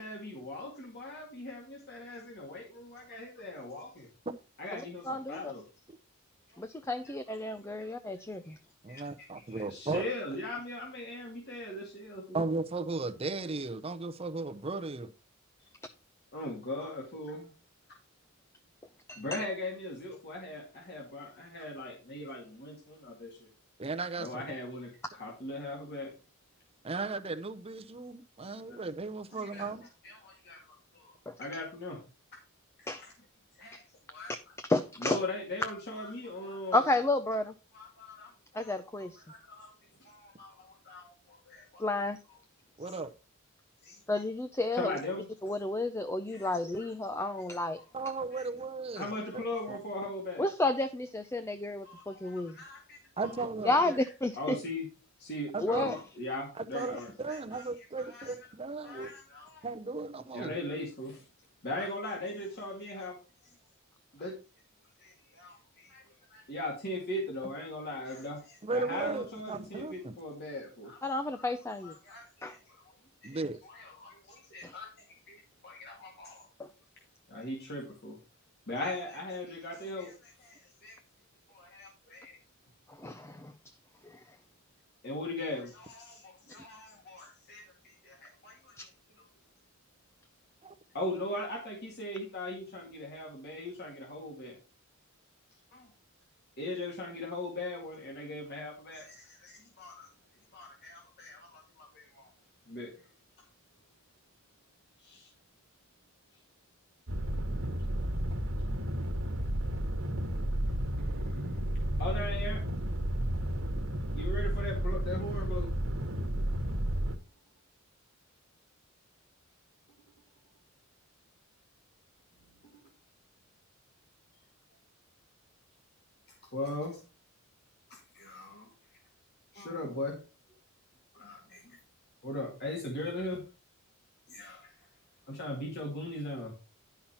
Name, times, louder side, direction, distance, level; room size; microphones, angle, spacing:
voice 1, 0.0-4.1 4.6-5.6 6.5-6.6 7.8-7.9 8.4-8.5 8.9-12.4 16.3-17.5 19.2-23.5 24.2-26.1 28.4-28.8 29.3-30.6 30.9-32.0 32.3-32.4 32.8-33.1 33.6-33.8 34.1-34.3 35.0-36.8 37.7-38.8 39.3-39.7 40.0-41.9 42.8-43.0 43.8-44.0 44.8-45.2 46.3-46.6 48.0-48.4 49.0-50.5 51.8-53.3 54.4-54.9 55.2-57.6 58.0-58.3 58.8-59.7 60.3-61.2 61.6-63.2 64.1-64.4 65.0-66.0 66.3-71.0 71.3-71.5 71.8-72.8 73.2-76.5 77.3-78.2 78.7-81.0 81.5-82.4 85.0-88.7 90.9-94.6 95.7-95.9 96.6-100.1 100.5-102.3 102.7-102.9 105.0-105.3 111.1-111.4 112.0-112.6 114.1-115.7 122.7-122.8 126.5-127.0 127.9-128.7 129.5-130.2 131.1-131.8 132.2-133.5 134.3-134.7 135.3-136.5, left 1 dB, 50° left, 2.1 m, -40 dB
voice 2, 4.7-5.5 6.6-8.6 19.1-19.4 31.3-31.4 32.9-33.0 34.7-35.2 36.7-37.5 38.5-39.2 41.8-42.2 44.1-45.0 45.4-47.8 50.4-52.6 53.6-54.6 55.6-56.0 71.0-71.9 72.4-72.6 74.6-74.7 76.6-76.7 82.9-83.5 84.0-84.2 86.6-86.7 88.8-88.9, left 2 dB, 15° left, 0.4 m, -31 dB
voice 3, 8.8-10.0 12.3-15.1 23.8-24.4 26.8-29.8 42.8-43.1 47.9-49.1 49.7-49.8 53.2-53.8 55.5-56.0 56.6-59.1 59.6-60.6 68.6-70.1 73.2-73.6 90.6-90.7, right 3 dB, 30° right, 0.7 m, -36 dB
sound 1, 107.1-117.2, right 1 dB, 75° right, 1.4 m, -32 dB
10.5 x 5.7 x 4.3 m
head